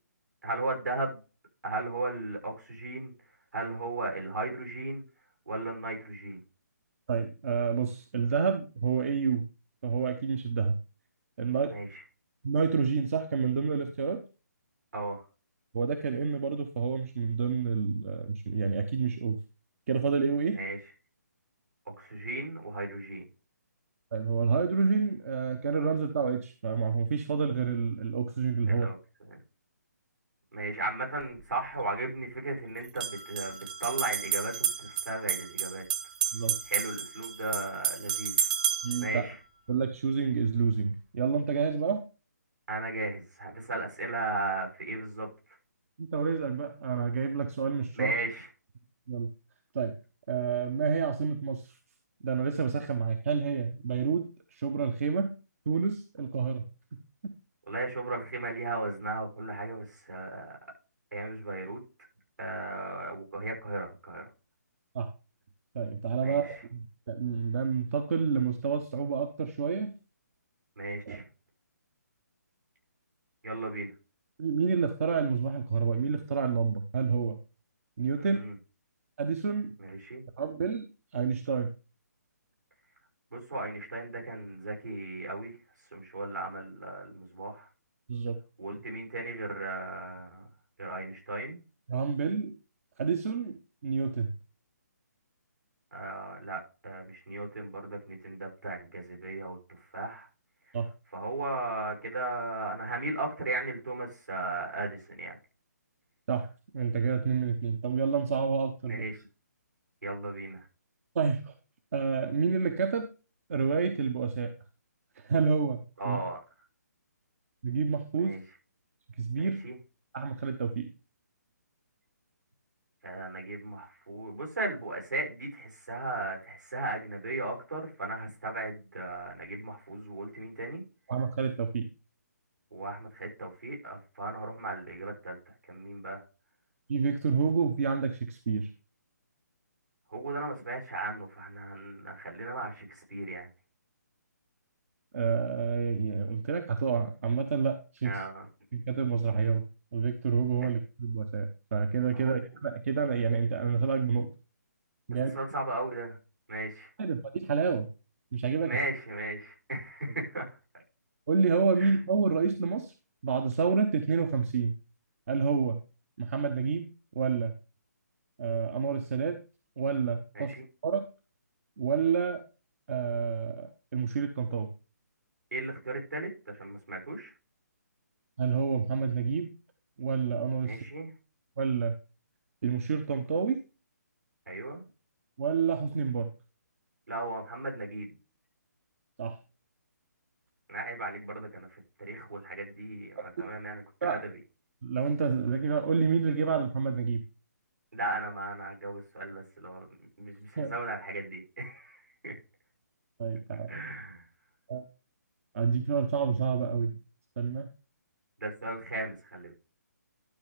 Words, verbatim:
هل هو الذهب؟ هل هو الأكسجين؟ هل هو الهيدروجين ولا النيتروجين؟ طيب آه بص، الذهب هو اي يو، فهو اكيد مش الذهب. الني- ماشي. النيتروجين صح، كان من ضمن الاختيارات. اه. هو ده كان ان برضه، فهو مش من ضمن ال... آه، مش يعني اكيد مش او. كده فاضل ايه وايه؟ ماشي، أكسجين وهيدروجين. طيب هو الهيدروجين آه كان الرمز بتاعه اتش، فما فيش فاضل غير ال- الاكسجين اللي هو. الأكسجين. ماشي، عامة صح، وعجبني فكرة إن أنت بت... بتطلع الإجابات وبتستبعد الإجابات. بالظبط. حلو الأسلوب ده، لذيذ. دي بتاع ماشي. بيقول لك choosing is losing. يلا انت جاهز بقى؟ أنا جاهز. هتسأل أسئلة في إيه بالظبط؟ انت ورزقك بقى، انا جايب لك سؤال مش شرط. ماشي. يلا. طيب آه ما هي عاصمة مصر؟ ده انا لسه بسخن معاك. هل هي بيروت، شبرا الخيمة، تونس، القاهرة؟ والله شبرا الخيمة ليها وزنها وكل حاجة، بس آه، هي مش بيروت. آه، وهي القاهرة القاهرة. صح. طيب تعالى بقى ماشي. ننتقل لمستوى الصعوبة اكتر شوية. ماشي، يلا بينا. مين اللي اخترع المصباح الكهربائي؟ مين اللي اخترع اللمبة؟ هل هو نيوتن، مم. اديسون، ماشي. هابل، اينشتاين؟ بص، هو أينشتاين ده كان ذكي قوي، بس مش هو اللي عمل آه، المصباح. بالظبط. وقلت مين تاني غير آه، غير أينشتاين؟ هامبل، اديسون، نيوتن. آه لا، آه مش نيوتن برضك. نيوتن ده بتاع الجاذبية والتفاح. صح. فهو كده. أنا هميل أكتر يعني لتوماس آه أديسون يعني. صح، انت كده اتنين من اتنين. طب يلا نصعبها اكتر بقى. ماشي، يلا بينا. طيب آه مين اللي كتب رواية البؤساء؟ هل هو اه. نجيب محفوظ، ماشي. شكسبير، ماشي. احمد خالد توفيق؟ آه نجيب محفوظ. بص، البؤساء دي تحسها تحسها أجنبية أكتر، فأنا هستبعد آه نجيب محفوظ. وقلت مين تاني؟ احمد خالد توفيق. وأحمد خالد توفيق. آه، فأنا هروح مع الإجابة التالتة. كان مين بقى؟ في فيكتور هوجو وفي عندك شكسبير. هو ده أنا ما سمعتش عنه، فاحنا هن- هنخلينا مع شكسبير يعني. آه يعني قلت لك هتقع عامة. لا، شكسبير آه كاتب مسرحيات، وفيكتور هوجو هو اللي كاتب البؤساء. فكده كده هو كده كده انا يعني انت انا سابقك بنقطة. بس ده جاي. سؤال صعب أوي ده. ماشي. عارف مفيش حلاوة، مش هجيب لك أسئلة. ماشي. ماشي. قول لي، هو مين أول رئيس لمصر بعد ثورة اتنين وخمسين؟ هل هو محمد نجيب، ولا آه أنور السادات، ولا حسني ماشي. مبارك، ولا آه المشير الطنطاوي؟ ايه الاختيار التالت عشان ما سمعتوش؟ هل هو محمد نجيب، ولا أنور السادات، ماشي. ولا المشير الطنطاوي، ايوه. ولا حسني مبارك؟ لا، هو محمد نجيب. صح. انا عيب عليك برضك، انا في التاريخ والحاجات دي انا تمام يعني، كنت لا، ادبي. لو أنت ذكي بقى قول لي مين اللي جه بعد محمد نجيب. لا، انا ما انا هجاوب السؤال، بس لو مش مش هزود على الحاجات دي. طيب تعالى أديك سؤال صعب صعب قوي. استنى. ده السؤال الخامس، خلي بالك.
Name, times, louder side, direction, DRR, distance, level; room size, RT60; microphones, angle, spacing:
voice 1, 0.4-1.2 1.6-3.1 3.5-5.0 5.5-6.4 11.7-11.9 14.9-15.2 20.6-20.8 22.0-23.2 28.7-29.0 30.5-35.8 36.7-38.4 39.0-39.4 42.7-45.3 47.9-48.5 57.7-60.5 61.1-61.8 62.4-64.2 66.2-66.6 70.8-71.2 73.4-73.9 78.2-78.5 79.8-80.2 83.3-85.5 85.9-87.7 88.6-90.5 90.8-91.6 95.9-100.3 100.7-100.8 101.1-105.4 108.9-109.2 110.0-110.6 116.0-116.4 118.2-118.4 119.4-119.8 123.0-130.8 132.7-135.4 135.7-136.2 140.1-143.5 148.0-148.5 150.6-150.7 152.1-152.4 155.1-156.2 156.5-156.9 158.6-160.5 161.8-162.0 170.3-170.6 175.5-177.3 180.6-181.1 184.5-184.8 187.1-188.1 190.7-194.3 197.9-199.8 200.2-202.3 203.7-204.2 208.4-209.5, right 2 dB, 80° right, 1 dB, 6.3 m, -36 dB
voice 2, 7.1-9.5 9.8-10.8 11.4-11.7 12.4-14.2 15.7-19.4 19.9-20.6 24.1-28.9 36.3-36.5 38.8-39.2 39.7-42.0 46.0-48.1 49.1-49.3 49.7-49.9 50.3-51.7 52.2-54.2 54.5-55.3 55.7-56.6 56.9-57.0 64.9-65.1 65.7-69.9 71.1-71.2 74.4-77.4 78.0-78.4 79.2-79.7 80.4-80.9 81.1-81.7 88.1-88.4 91.9-92.5 93.0-93.6 93.8-94.3 100.7-100.9 106.3-106.5 106.7-109.0 111.1-111.5 111.9-113.1 113.5-114.5 115.2-116.2 117.6-118.3 119.2-119.6 120.1-120.9 131.1-131.9 136.9-138.7 145.1-148.2 148.7-149.6 149.9-154.3 155.1-155.3 157.0-157.9 158.3-158.8 161.3-162.9 163.2-164.7 165.3-165.8 166.2-166.9 167.1-167.5 168.4-169.4 169.8-170.5 170.8-171.0 171.8-172.4 172.9-174.7 178.4-179.5 180.0-180.8 181.6-181.9 182.6-183.6 185.4-186.3 189.2-189.4 194.0-194.2 194.8-197.2 200.6-200.7 203.2-203.7 204.7-204.8 205.5-207.0 207.4-207.7, right 5 dB, 50° right, 7 dB, 1.0 m, -28 dB
sound 1, 31.2-31.3 32.8-39.1, right 9 dB, 25° right, 1.1 m, -31 dB
12.0 x 5.5 x 3.7 m, 0.32 s
figure-of-eight pair, 145°, 10 cm